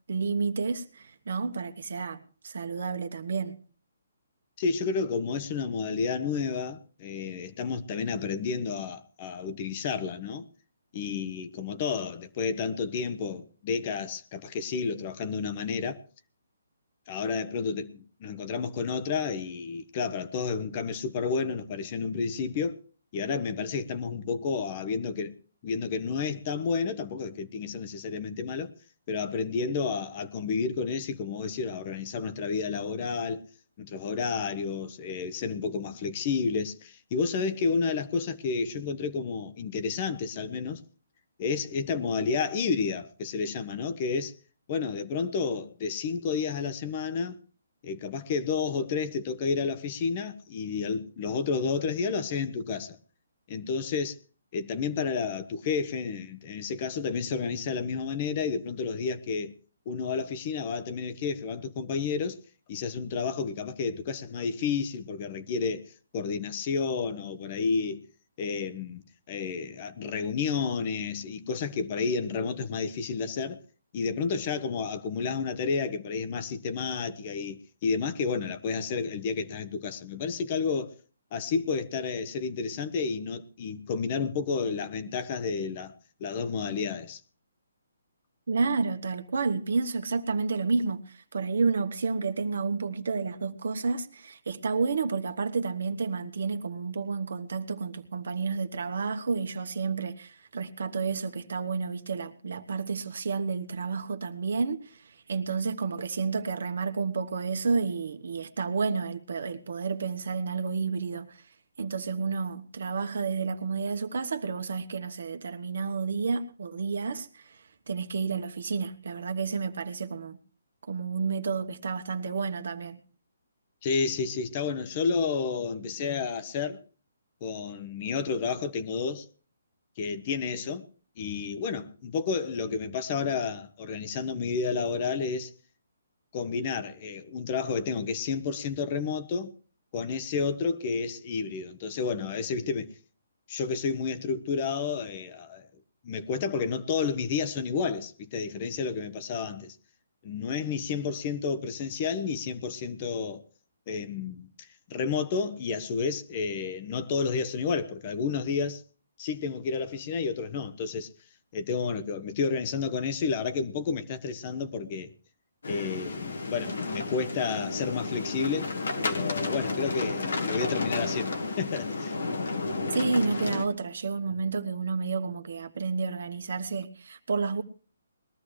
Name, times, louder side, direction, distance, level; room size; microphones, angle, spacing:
voice 1, 0.1-3.5 88.5-111.4 111.8-120.4 120.9-123.0 172.9-177.6, right 4 dB, 70° right, 1.3 m, -30 dB
voice 2, 4.6-10.5 10.9-16.0 17.1-22.8 23.1-25.3 25.6-28.7 29.1-33.4 33.8-40.8 41.4-44.3 44.7-47.4 47.8-53.0 53.5-54.2 54.5-59.5 59.9-62.4 62.7-65.8 66.1-68.0 68.4-69.0 69.3-73.6 73.9-80.9 81.3-85.9 86.2-87.2 123.8-126.8 127.4-129.3 130.0-130.8 131.2-135.5 136.3-139.5 139.9-142.9 143.5-145.7 146.0-149.8 150.2-153.4 153.9-158.8 159.2-161.1 161.5-165.1 165.7-168.7 169.0-172.2, left 5 dB, 35° left, 0.9 m, -31 dB
sound 1, 165.6-173.7, left 3 dB, 80° left, 1.6 m, -31 dB
21.0 x 13.0 x 3.2 m
hypercardioid pair, 155°, 0 cm